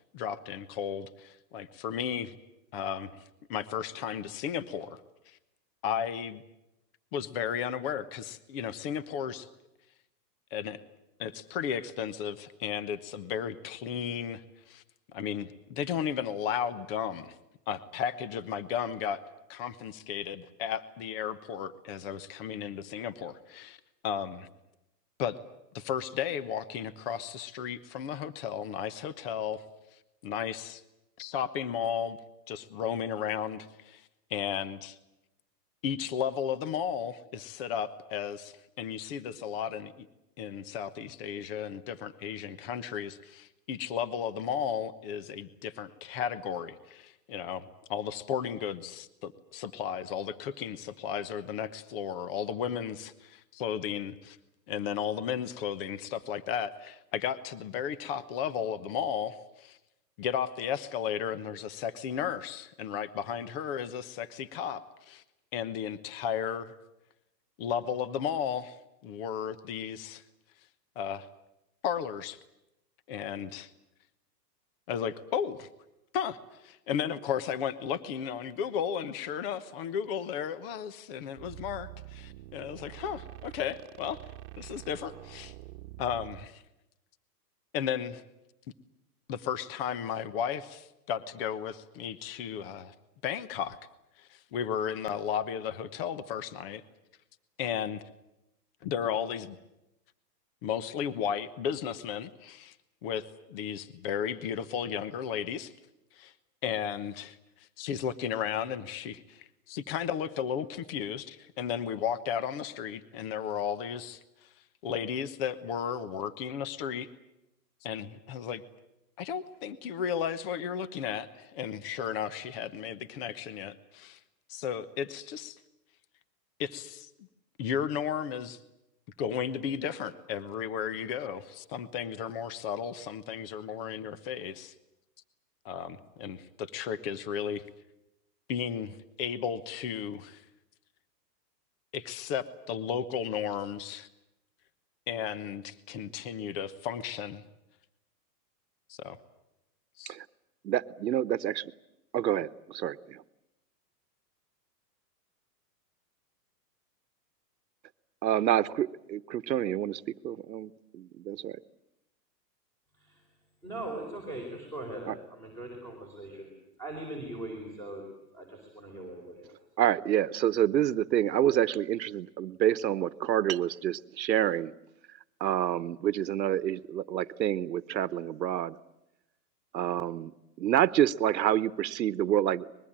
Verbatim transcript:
dropped in cold. Like for me, um, my first time to Singapore, I was very unaware because, you know, Singapore's, and it, it's pretty expensive and it's a very clean, I mean, they don't even allow gum. A package of my gum got confiscated at the airport as I was coming into Singapore. Um, but the first day walking across the street from the hotel, nice hotel, nice shopping mall, just roaming around, and each level of the mall is set up as, and you see this a lot in in Southeast Asia and different Asian countries, each level of the mall is a different category. You know, all the sporting goods supplies, all the cooking supplies are the next floor, all the women's clothing, and then all the men's clothing, stuff like that. I got to the very top level of the mall, get off the escalator, and there's a sexy nurse, and right behind her is a sexy cop. And the entire level of the mall were these uh, parlors. And I was like, oh, huh. And then, of course, I went looking on Google, and sure enough, on Google, there it was, and it was marked. And I was like, huh, okay, well, this is different. Um, and then the first time my wife got to go with me to uh, Bangkok, we were in the lobby of the hotel the first night, and there are all these mostly white businessmen with these very beautiful younger ladies. And she's looking around, and she she kind of looked a little confused. And then we walked out on the street, and there were all these ladies that were working the street. And I was like, I don't think you realize what you're looking at. And sure enough, she hadn't made the connection yet. So it's just, it's, your norm is going to be different everywhere you go. Some things are more subtle, some things are more in your face. Um, and the trick is really being able to accept the local norms and continue to function. So that, you know, that's actually, oh, go ahead. Sorry. Yeah. Uh, now, if Kryptonian, you want to speak? Um, that's all right. No, it's okay. Just go ahead. All right. I'm enjoying the conversation. I live in the U A E, so I just want to hear what everybody has. All right, yeah. So, so this is the thing. I was actually interested, based on what Carter was just sharing, um, which is another like thing with traveling abroad. Um, not just like how you perceive the world, like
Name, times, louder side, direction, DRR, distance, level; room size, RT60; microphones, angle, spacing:
voice 1, 0.1-2.4 2.7-3.1 3.5-5.0 5.3-5.4 5.8-6.4 7.1-9.5 10.5-10.8 11.2-14.4 14.7-14.8 15.1-17.4 17.7-19.2 19.5-23.8 24.0-24.5 25.2-25.4 25.7-29.6 30.2-30.8 31.2-32.2 32.5-34.0 34.3-35.0 35.8-40.1 40.4-54.4 54.7-59.8 60.2-65.2 65.5-66.7 67.6-68.8 69.0-70.2 71.0-71.3 71.8-72.4 73.1-73.7 74.9-75.7 76.1-84.2 84.6-85.5 86.0-86.6 87.7-88.2 89.3-92.9 93.2-93.8 94.2-96.8 97.6-98.0 98.8-99.6 100.6-102.7 103.0-105.7 106.1-106.3 106.6-107.4 107.8-114.5 114.8-117.1 117.8-118.6 119.2-124.2 124.5-125.6 126.6-127.1 127.6-128.6 129.2-134.7 135.6-137.6 138.5-140.4 141.9-144.1 145.1-147.4 148.9-149.2, left 8 dB, 35° left, 15 dB, 1.1 m, -34 dB
sound 1, 81.4-86.5, right 16 dB, 40° right, 1.4 m, -46 dB
voice 2, 150.7-151.7 152.1-152.5 152.8-152.9 158.2-161.6 165.1-165.2 169.8-174.7 175.4-178.8 179.7-182.7, right 11 dB, 90° right, 17 dB, 1.1 m, -28 dB
voice 3, 163.6-166.5 166.8-168.0 168.3-169.5, right 1 dB, 5° left, 2 dB, 4.8 m, -40 dB
24.0 x 21.5 x 8.8 m, 0.88 s
hypercardioid pair, 155°, 50 cm